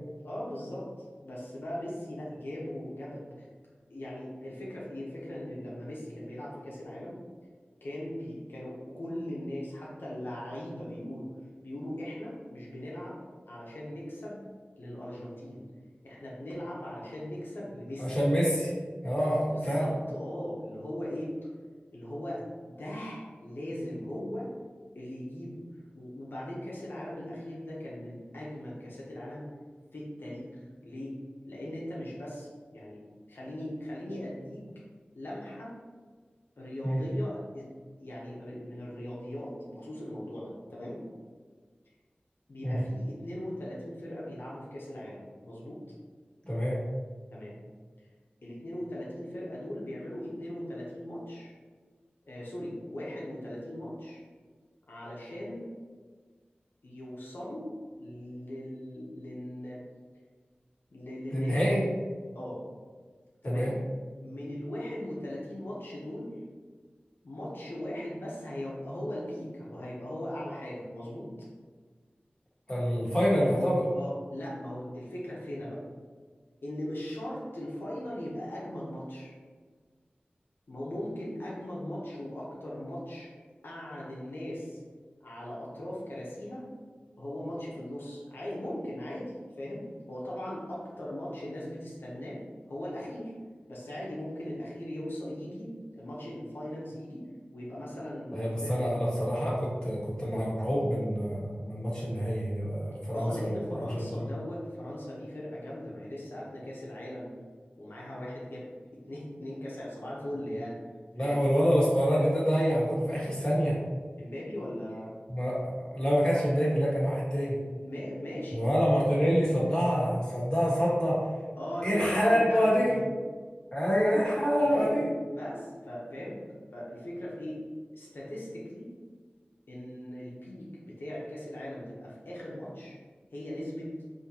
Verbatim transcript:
اه بالظبط، بس بقى ميسي لا جابه جاب. يعني الفكره في ايه؟ الفكره ان لما ميسي كان بيلعب في كاس العالم، كان بي كانوا كل الناس حتى اللعيبه بيقولوا بيقولوا احنا مش بنلعب علشان نكسب للارجنتين، احنا بنلعب علشان نكسب لميسي. عشان ميسي، اه فعلا. بالظبط، اه اللي هو ايه، اللي هو ده لازم هو اللي يجيبه. و- وبعدين كأس العالم الأخير ده كان من أجمد كأسات العالم في التاريخ. ليه؟ لأن أنت مش بس يعني، خليني خليني أديك لمحة مم. رياضية، يعني ر- من الرياضيات بخصوص الموضوع ده، تمام؟ بيبقى مم. فيه اتنين وتلاتين فرقة بيلعبوا في كأس العالم، مظبوط؟ تمام. تمام. ال اتنين وتلاتين فرقة دول بيعملوا اتنين وتلاتين ماتش، آه سوري واحد وتلاتين ماتش، علشان يوصلوا لل... لل... لل... للنهائي. للنهائي. اه تمام. تمام. من ال واحد وتلاتين ماتش دول، ماتش واحد بس هيبقى هو البيك، هو هيبقى هو اعلى حاجة، مظبوط؟ الفاينل يعتبر. اه لا، ما هو الفكرة في هنا بقى، ان مش شرط الفاينل يبقى اجمد ماتش. ما هو ممكن اجمد ماتش واكتر ماتش قعد الناس على اطراف كراسيها هو ماتش في النص، عادي، ممكن عادي، فاهم؟ هو طبعا اكتر ماتش الناس بتستناه هو الاخير، بس عادي ممكن الاخير يوصل يجي الماتش الفاينلز يجي ويبقى مثلا هي بس انا انا بصراحه كنت كنت مرعوب من من ماتش النهائي، آه، اه فرنسا لان فرنسا وارجنتين. دوت فرنسا دي فرقة جامدة، ما هي لسه اخدة كاس العالم، ومعاها واحد جاب اتنين اتنين كاس صباح الفل يعني، لا، فاهم؟ والولد الاسمراني ده ضيع جون في اخر ثانيه. امبابي ولا؟ ما لا، ما كانش مبابي، لا كان واحد تاني. ما ماشي. ولا مارتينيلي صدها صدها صدها. اه ايه الجون الحلاوه بتاعت دي! ال... ايوه، ايه الحلاوه ايوه دي! بس ف- فاهم. فالفكره في ايه؟ statistically ان البيك بتاعت كاس العالم تبقى في اخر ماتش، هي نسبه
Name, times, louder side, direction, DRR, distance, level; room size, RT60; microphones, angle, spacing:
voice 1, 0.2-0.9 1.2-3.4 3.9-7.2 7.8-11.3 11.6-13.2 13.5-14.4 14.8-15.6 16.0-18.2 19.5-21.3 21.9-24.5 25.0-25.6 25.9-29.4 29.9-30.5 30.8-31.1 31.5-33.0 33.3-34.6 35.1-35.8 36.6-37.6 38.0-41.0 42.5-45.8 47.3-47.6 48.4-51.5 52.3-54.2 54.9-55.7 56.8-57.7 58.0-59.8 60.9-61.7 62.3-62.6 63.4-63.8 64.2-66.4 67.2-71.3 73.9-75.8 76.6-79.3 80.7-83.3 83.6-84.8 85.2-86.6 87.2-92.4 92.7-93.3 93.7-95.7 96.0-97.3 97.5-98.8 103.1-107.3 107.8-108.7 109.1-110.8 111.2-111.4 114.2-115.1 117.8-118.7 121.6-123.0 124.6-125.0 125.3-126.4 126.7-127.6 127.9-128.9 129.7-132.9 133.3-133.9, left 1 dB, 85° left, -6 dB, 0.7 m, -39 dB
voice 2, 18.0-18.7 19.0-19.9 36.8-37.0 42.6-42.8 46.4-46.7 61.3-61.8 63.4-63.7 72.7-73.9 98.3-104.2 111.1-113.8 115.3-115.6 115.9-117.6 118.5-121.2 121.8-123.0 123.7-125.1, equal, 25° left, -7 dB, 1.3 m, -26 dB
3.7 x 2.8 x 2.8 m, 1.5 s
wide cardioid pair, 50°, 4 cm